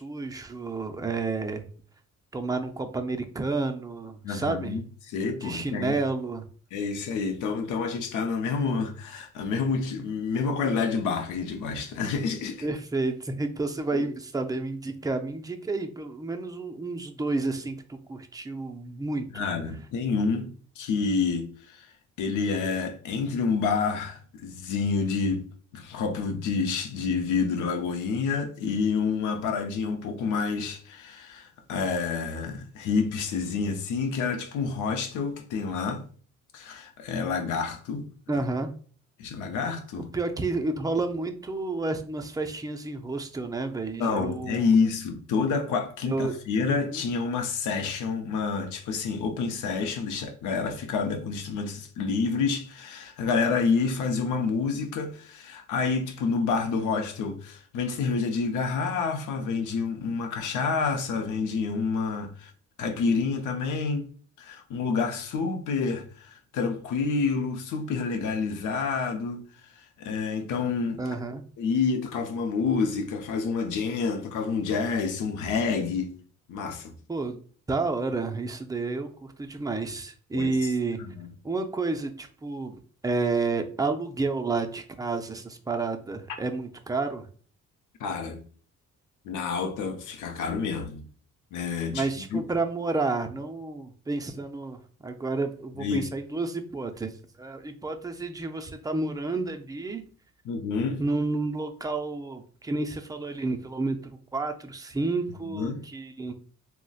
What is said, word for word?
sujo, é, tomar um copo americano, sabe? Aham, sei, De pô. É, chinelo. é isso aí. Então, então a gente está na mesma, a mesma, mesma qualidade de bar que a gente gosta. Perfeito. Então você vai saber me indicar. Me indica aí, pelo menos um- uns dois assim que tu curtiu muito. Cara, tem um que ele é entre um barzinho de copo de, de vidro Lagoinha e uma paradinha um pouco mais é, hipsterzinha assim, que era tipo um hostel que tem lá, é Lagarto. Aham. Esse é O Lagarto? pior é que rola muito as- umas festinhas em hostel, né, velho? Não, é Eu, isso. Toda qua- eu, quinta-feira tinha uma session, uma, tipo assim, open session, deixa a galera ficar, né, com os instrumentos livres. A galera ia e fazia uma música. Aí, tipo, no bar do hostel, vende cerveja de garrafa, vende um- uma cachaça, vende uma caipirinha também. Um lugar super tranquilo, super legalizado. É, então, aham. ia, tocava uma música, faz uma jam, tocava um jazz, um reggae. Massa. Pô, da hora. Isso daí eu curto demais. Pois. E uma coisa, tipo, é, aluguel lá de casa, essas paradas, é muito caro? Cara, na alta fica caro mesmo. Né? Mas, tipo, Tipo, para morar, não pensando. Agora eu vou pensar aí. em duas hipóteses. A hipótese de você estar morando ali Uhum, num, num local que nem você falou ali, no quilômetro quatro, cinco, uhum. que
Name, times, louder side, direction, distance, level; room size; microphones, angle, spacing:
voice 1, 0.0-1.7 2.3-4.7 5.4-6.5 12.6-19.5 38.3-38.7 40.1-44.7 46.1-46.3 46.6-47.1 71.0-71.5 77.1-77.4 77.7-81.0 81.4-87.3 91.9-97.1 97.4-100.0 101.0-106.3, right 3 dB, 10° right, 0.4 m, -30 dB
voice 2, 4.2-5.9 6.7-12.7 13.9-14.0 19.3-21.9 22.2-25.5 25.7-36.0 36.5-38.4 39.2-40.1 44.0-62.5 62.8-64.1 64.4-69.5 69.8-71.0 71.6-76.2 76.5-76.9 80.3-80.5 81.0-81.3 88.0-88.4 89.2-91.1 91.5-92.5 95.8-96.1 100.4-101.0 105.4-105.8, left 5 dB, 80° left, 0.6 m, -28 dB
3.8 x 2.1 x 2.4 m
cardioid pair, 90°, 30 cm